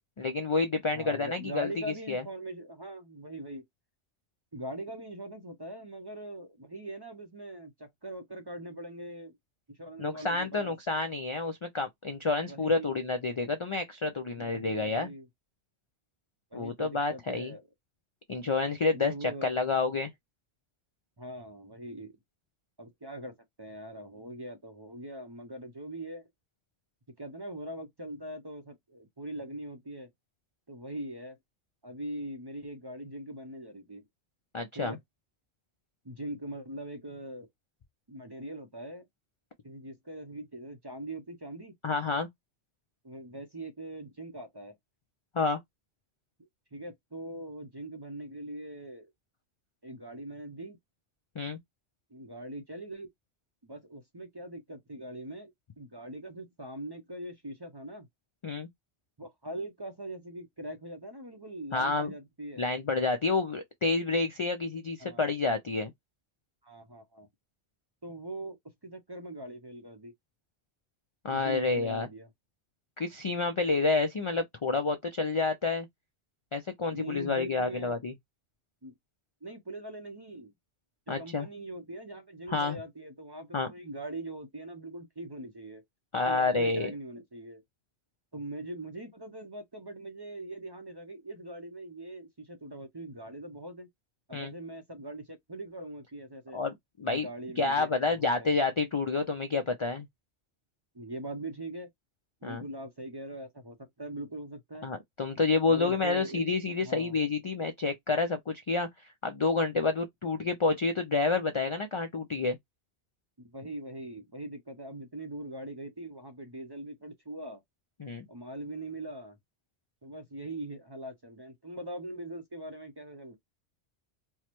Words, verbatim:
लेकिन वही डिपेंड हाँ, करता है ना ग- कि गाड़ी गलती का भी किसकी है। इंफॉर्मेशन, हाँ वही वही, गाड़ी का भी इंश्योरेंस होता है, मगर वही है ना, अब इसमें चक्कर वक्कर काटने पड़ेंगे इंश्योरेंस वालों के नुकसान तो पास। नुकसान ही है उसमें, कम इंश्योरेंस पूरा वही थोड़ी ना दे देगा तुम्हें, एक्स्ट्रा थोड़ी ना दे वही देगा यार। वही वो वही तो तो बात दिक्कत है है ही। यार। इंश्योरेंस के लिए दस मतलब चक्कर लगाओगे। हाँ वही, अब क्या कर सकते हैं यार, हो गया तो हो गया, मगर जो भी है, कि कहते हैं ना बुरा वक्त चलता है तो सब पूरी लगनी होती है, तो वही है। अभी मेरी एक गाड़ी जिंक बनने जा रही थी, ठीक अच्छा। है। जिंक मतलब एक मटेरियल होता है किसी चीज का, जैसे कि जैसे चांदी होती है, चांदी हाँ हाँ वै- वैसी एक जिंक आता है, हाँ। ठीक है। तो जिंक भरने के लिए एक गाड़ी मैंने दी, हम्म। गाड़ी चली गई। बस उसमें क्या दिक्कत थी गाड़ी में, गाड़ी का सिर्फ सामने का जो शीशा था ना, हम्म। वो हल्का सा जैसे कि क्रैक हो जाता है ना, बिल्कुल लाइन पड़ हाँ, जाती है। लाइन पड़ जाती है वो, तेज ब्रेक से या किसी चीज से हाँ पड़ ही जाती है। हाँ हाँ हाँ। तो वो उसके चक्कर में गाड़ी फेल कर दी, जिंक अरे भरने नहीं यार, दिया। किस सीमा पे ले गए ऐसी, मतलब थोड़ा बहुत तो चल जाता है, ऐसे कौन सी पुलिस नहीं वाले के जिंक आगे लगा में, दी। नहीं पुलिस वाले नहीं, जो अच्छा। कंपनी जो होती है ना जहाँ पे जिंक भरी हाँ जाती है, तो वहां पे हाँ। पूरी गाड़ी जो होती है ना बिल्कुल ठीक होनी चाहिए, कोई ज्यादा कोई अरे। क्रैक नहीं होनी चाहिए। तो मुझे मुझे ही पता था इस बात का, बट मुझे ये ध्यान नहीं था कि इस गाड़ी में ये शीशा टूटा हुआ है, क्योंकि गाड़ी तो बहुत है। अब हम्म। ऐसे मैं सब गाड़ी चेक थोड़ी करूंगा कि ऐसे ऐसे और इस भाई गाड़ी में क्या ये पता, टूटा हुआ है। जाते जाते टूट गए हो, तुम्हें क्या पता है। ये बात भी ठीक है, हाँ बिल्कुल आप सही कह रहे हो, ऐसा हो सकता है, बिल्कुल हो सकता है। हाँ, तुम तो ये बोल मगर दोगे मैंने तो फिर सीधी सीधी सही हाँ भेजी थी, मैं चेक करा सब कुछ किया। अब दो घंटे बाद वो टूट के पहुंची है तो ड्राइवर बताएगा ना कहाँ टूटी है। वही वही वही दिक्कत है। अब इतनी दूर गाड़ी गई थी, वहां पे डीजल भी खर्च हुआ हम्म। और माल भी नहीं मिला। तो बस यही है- हालात चल रहे हैं। तुम बताओ अपने बिजनेस के बारे में, कैसे चल।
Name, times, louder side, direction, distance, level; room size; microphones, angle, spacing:
voice 1, 0.2-1.7 2.1-2.2 10.0-15.1 16.5-17.5 18.3-19.1 19.4-20.1 34.5-35.0 41.8-42.3 45.3-45.6 51.4-51.6 58.4-58.7 61.7-62.1 62.6-65.9 71.2-72.1 73.0-75.9 76.5-78.1 81.1-81.5 82.5-82.8 83.5-83.7 86.1-86.9 94.3-94.5 96.5-97.3 97.6-100.1 102.4-102.6 104.8-108.9 109.2-112.6 118.0-118.2, left 3 dB, 55° left, 0.3 m, -29 dB
voice 2, 0.9-3.6 4.5-9.3 9.7-10.7 12.5-12.9 14.4-15.3 16.5-17.6 18.9-19.6 21.2-22.2 22.8-26.3 27.2-30.1 30.7-31.4 31.8-34.0 34.7-35.0 36.0-37.5 38.1-39.0 39.6-41.7 43.0-44.8 46.7-49.1 49.8-50.8 52.1-53.1 53.6-58.1 59.2-62.6 65.0-65.3 66.6-67.3 68.0-68.6 68.8-70.1 71.3-72.3 76.9-78.0 78.8-78.9 79.4-80.5 81.1-85.8 86.2-87.6 88.3-93.9 94.3-96.6 97.1-98.5 100.9-101.9 102.4-104.9 105.7-106.4 106.8-107.2 113.4-117.6 118.3-119.4 120.0-123.4, right 1 dB, 30° right, 0.5 m, -41 dB
4.6 x 2.1 x 2.9 m
omnidirectional pair, 1.2 m